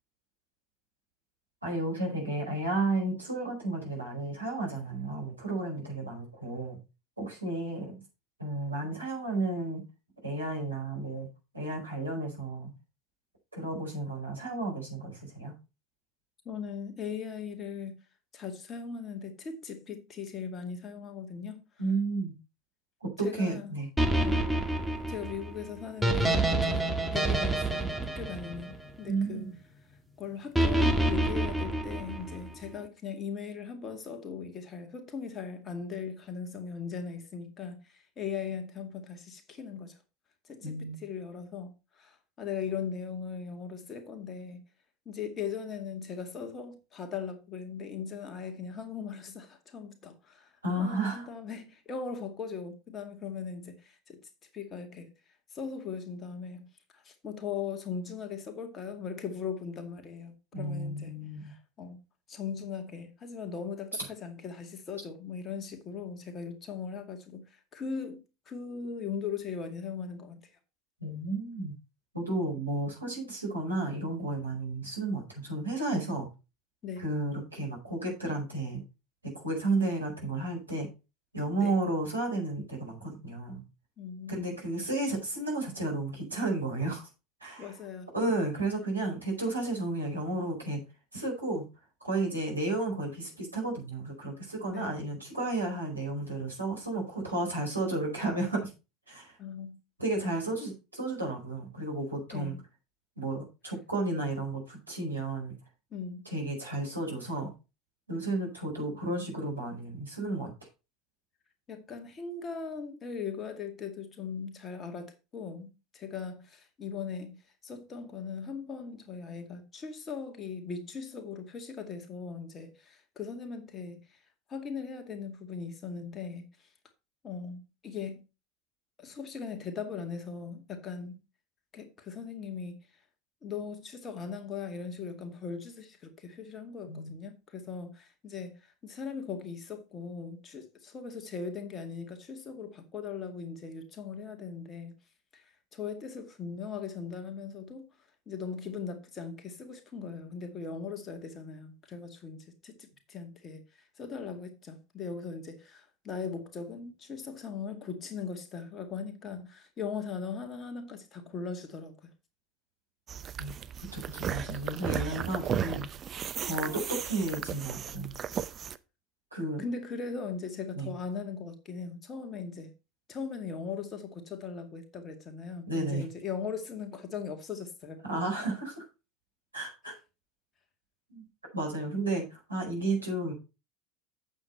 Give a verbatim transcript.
아 요새 되게 에이아이 툴 같은 걸 되게 많이 사용하잖아요. 뭐 프로그램도 되게 많고. 혹시 음 많이 사용하는 에이아이나 뭐 에이아이 관련해서 들어보신 거나 사용하고 계신 거 있으세요? 저는 에이아이를 자주 사용하는데 챗지피티 제일 많이 사용하거든요. 음. 어떻게 제가 네. 네. 제가 미국에서 사는데 제가 미국에 있어요, 학교 다니는. 근데 음. 그걸 학교랑 얘기해야 될 때 인제 제가 그냥 이메일을 한 번 써도 이게 잘 소통이 잘 안 될 가능성이 언제나 있으니까 에이아이한테 한 번 다시 시키는 거죠. 음. 챗지피티를 열어서 "아 내가 이런 내용을 영어로 쓸 건데" 인제 예전에는 제가 써서 봐 달라고 그랬는데 인제는 아예 그냥 한국말로 써요, 처음부터. 어 한 아. 다음에 영어로 바꿔 줘. 그다음에 그러면은 인제 챗지피티가 이렇게 써서 보여준 다음에 "뭐 더 정중하게 써 볼까요?" 뭐 이렇게 물어본단 말이에요. 그러면 인제 음. 어 "정중하게 하지만 너무 딱딱하지 않게 다시 써 줘." 뭐 이런 식으로 제가 요청을 해 가지고 그 그 용도로 제일 많이 사용하는 것 같아요. 음. 저도 뭐 서신 쓰거나 이런 거에 많이 쓰는 것 같아요. 저는 회사에서 네. 그렇게 막 고객들한테 네 고객 상대 같은 걸 할 때 네. 영어로 써야 되는 때가 많거든요. 근데 음. 그 쓰기 자 쓰는 것 자체가 너무 귀찮은 거예요. 맞아요. 예. 그래서 그냥 대충 사실 저는 그냥 영어로 이렇게 쓰고 거의 이제 내용은 거의 비슷비슷하거든요. 그래서 그렇게 쓰거나 네. 아니면 추가해야 할 내용들을 써 써 놓고 "더 잘 써 줘." 이렇게 하면 아. 되게 잘 써 주 써 주더라고요. 그리고 뭐 보통 예. 뭐 조건이나 이런 거 붙이면 음. 되게 잘 써 줘서 요새는 저도 그런 식으로 많이 쓰는 것 같아요. 약간 행간을 읽어야 될 때도 좀 잘 알아듣고 제가 이번에 썼던 거는 한 번 저희 아이가 출석이 미출석으로 표시가 돼서 인제 그 선생님한테 확인을 해야 되는 부분이 있었는데 어 이게 수업 시간에 대답을 안 해서 약간 이렇게 그 선생님이 "너 출석 안 한 거야?" 이런 식으로 약간 벌 주듯이 그렇게 표시를 한 거였거든요. 그래서 인제 사람이 거기 있었고 출 수업에서 제외된 게 아니니까 출석으로 바꿔 달라고 인제 요청을 해야 되는데 저의 뜻을 분명하게 전달하면서도 이제 너무 기분 나쁘지 않게 쓰고 싶은 거예요. 근데 그걸 영어로 써야 되잖아요. 그래 가지고 인제 챗지피티한테 써 달라고 했죠. 근데 여기서 인제 "나의 목적은 출석 상황을 고치는 것이다."라고 하니까 영어 단어 하나하나까지 다 골라 주더라고요. 그쵸, 그쵸. 맞아요. 요새 에이아이가 좀 더 똑똑해진 것 같아요. 그 근데 그래서 인제 제가 더 네. 안 하는 것 같긴 해요. 처음에 인제 처음에는 영어로 써서 고쳐 달라고 했다 그랬잖아요. 인제 네네. 인제 영어로 쓰는 과정이 없어졌어요. 아. 그 맞아요. 근데 아 이게 좀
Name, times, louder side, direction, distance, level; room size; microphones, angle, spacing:
voice 1, 1.6-6.8 7.2-8.0 8.4-9.8 10.2-11.3 11.5-12.7 13.5-15.5 21.8-22.3 23.0-23.9 29.1-29.6 40.6-41.0 50.6-51.3 60.5-61.5 63.9-64.0 71.0-71.7 72.1-76.3 77.0-78.8 79.2-80.9 81.3-83.6 84.3-87.1 87.4-87.8 88.1-90.8 91.1-91.6 92.0-98.7 99.1-99.3 100.0-102.5 103.2-105.5 106.3-107.5 108.1-110.5 136.9-137.1 163.4-163.5 163.9-165.9 166.4-168.1 169.3-169.6 170.7-170.9 175.7-176.0 178.0-178.8 179.5-180.0 181.1-181.3 181.5-183.3, right 2 dB, 85° right, 4.6 m, -32 dB
voice 2, 16.5-18.0 18.3-21.6 23.2-23.7 24.2-24.5 25.1-26.8 27.1-29.5 30.2-40.0 40.5-44.6 45.1-54.2 54.5-55.1 55.5-56.7 56.9-61.2 61.4-62.0 62.3-67.4 67.7-70.4 76.8-77.0 81.5-81.8 84.0-84.5 87.6-88.1 94.7-94.9 99.4-99.8 102.3-102.6 105.9-106.3 111.7-117.4 117.6-124.2 124.5-126.5 127.2-128.2 129.0-131.2 131.7-132.8 133.4-138.5 138.8-145.0 145.7-147.9 148.3-153.6 154.0-162.1 169.6-172.7 173.1-178.0, left 6 dB, 30° left, 2.1 m, -39 dB
sound 1, 24.0-29.3 30.5-32.5, right 1 dB, ahead, 1.7 m, -28 dB
sound 2, 163.1-168.8, right 8 dB, 30° right, 0.6 m, -35 dB
8.6 x 7.4 x 4.3 m
figure-of-eight pair, 75°, 0 cm